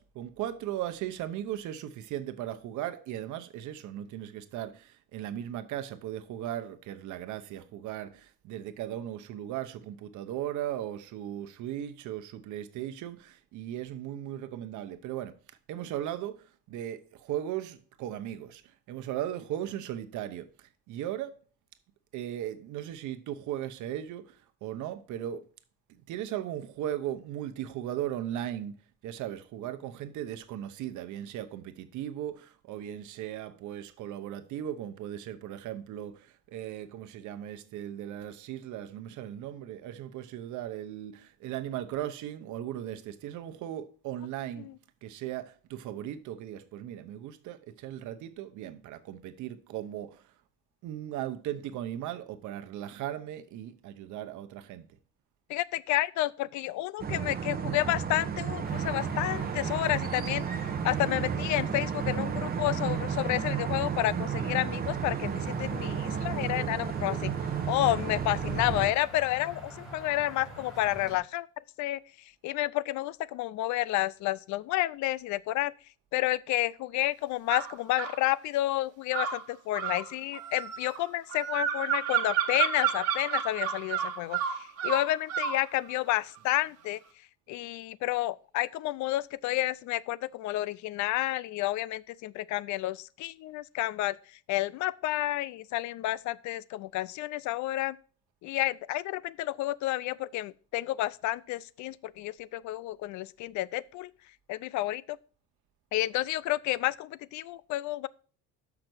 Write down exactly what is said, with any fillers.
Con cuatro a seis amigos es suficiente para jugar y además es eso, no tienes que estar en la misma casa, puedes jugar, que es la gracia, jugar desde cada uno su lugar, su computadora o su Switch o su PlayStation y es muy muy recomendable. Pero bueno, hemos hablado de juegos con amigos, hemos hablado de juegos en solitario y ahora, eh, no sé si tú juegas a ello o no, pero ¿tienes algún juego multijugador online? Ya sabes, jugar con gente desconocida, bien sea competitivo o bien sea pues colaborativo, como puede ser, por ejemplo, eh, ¿cómo se llama este? El de las islas, no me sale el nombre, a ver si me puedes ayudar, el, el Animal Crossing o alguno de estos. ¿Tienes algún juego online que sea tu favorito? Que digas, pues mira, me gusta echar el ratito, bien, para competir como un auténtico animal o para relajarme y ayudar a otra gente. Fíjate que hay dos, porque yo, uno que, me, que jugué bastante, puse bastantes horas y también hasta me metí en Facebook en un grupo sobre, sobre ese videojuego para conseguir amigos para que visiten mi isla, era en Animal Crossing. Oh, me fascinaba, era, pero era, ese juego era más como para relajarse, y me, porque me gusta como mover las, las, los muebles y decorar, pero el que jugué como más, como más rápido, jugué bastante Fortnite. Sí, yo comencé a jugar Fortnite cuando apenas, apenas había salido ese juego. Y obviamente ya cambió bastante, y, pero hay como modos que todavía me acuerdo como el original y obviamente siempre cambian los skins, cambia el mapa y salen bastantes como canciones ahora. Y hay, hay de repente lo juego todavía porque tengo bastantes skins, porque yo siempre juego con el skin de Deadpool, es mi favorito. Y entonces yo creo que más competitivo juego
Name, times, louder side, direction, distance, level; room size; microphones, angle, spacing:
voice 1, 0.0-15.4 15.7-21.4 22.1-25.5 25.9-28.8 29.0-44.7 45.0-50.2 50.8-54.9, right 11 dB, 75° right, 0.9 m, -37 dB
voice 2, 55.5-60.5 60.8-67.3 67.7-72.0 72.4-75.7 76.1-87.0 87.5-94.2 94.5-98.0 98.4-104.1 104.5-105.2 105.9-108.1, left 16 dB, 70° left, 0.4 m, -30 dB
sound 1, 57.0-68.9, right 7 dB, 30° right, 0.9 m, -32 dB
sound 2, 58.6-71.2, equal, ahead, 4.1 m, -47 dB
sound 3, 77.5-78.2 79.1-85.6, right 9 dB, 55° right, 1.4 m, -31 dB
6.5 x 6.0 x 6.1 m
cardioid pair, 150°, 30 cm